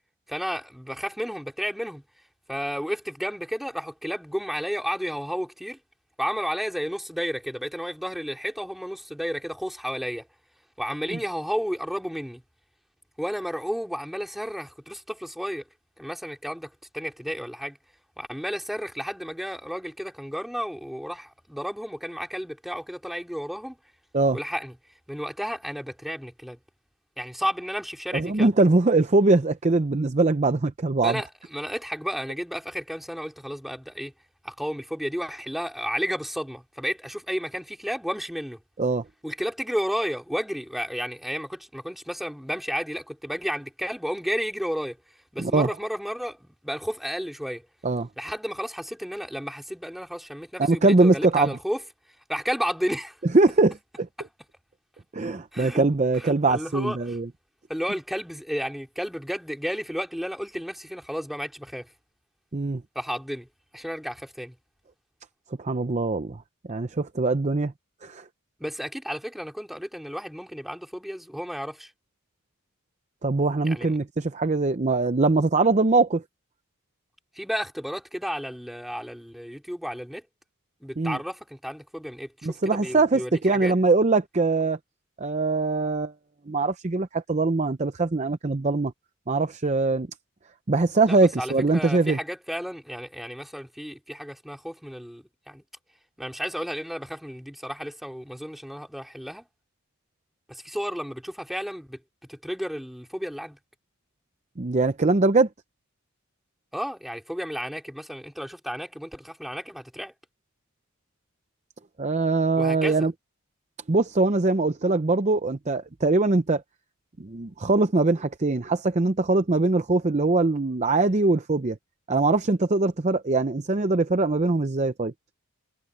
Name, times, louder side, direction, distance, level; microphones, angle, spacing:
voice 1, 0.3-2.0 2.5-5.8 6.2-10.3 10.8-12.4 13.2-15.6 16.0-17.8 18.2-23.8 24.3-24.8 25.1-26.6 27.2-28.5 31.0-34.1 34.4-38.6 39.2-45.0 45.3-47.7 48.2-51.8 52.3-53.2 55.5-55.8 56.2-57.2 57.7-61.9 63.0-63.5 63.7-64.6 68.6-71.9 73.7-74.0 77.4-80.2 80.8-83.7 91.1-95.6 96.2-99.4 100.5-102.0 102.3-103.6 106.7-110.1 112.6-113.1, equal, ahead, 3.4 m, -32 dB
voice 2, 28.1-31.2 38.8-39.0 45.4-45.7 47.8-48.1 50.6-51.6 53.3-54.1 55.1-57.3 62.5-62.8 65.6-66.4 66.7-67.7 68.0-68.3 73.2-76.2 81.0-81.2 82.4-84.8 85.2-86.1 86.5-88.9 89.3-90.1 90.7-92.2 104.6-105.5 112.0-113.1 113.9-116.6 117.2-121.8 122.1-125.1, right 3 dB, 30° right, 0.6 m, -22 dB
head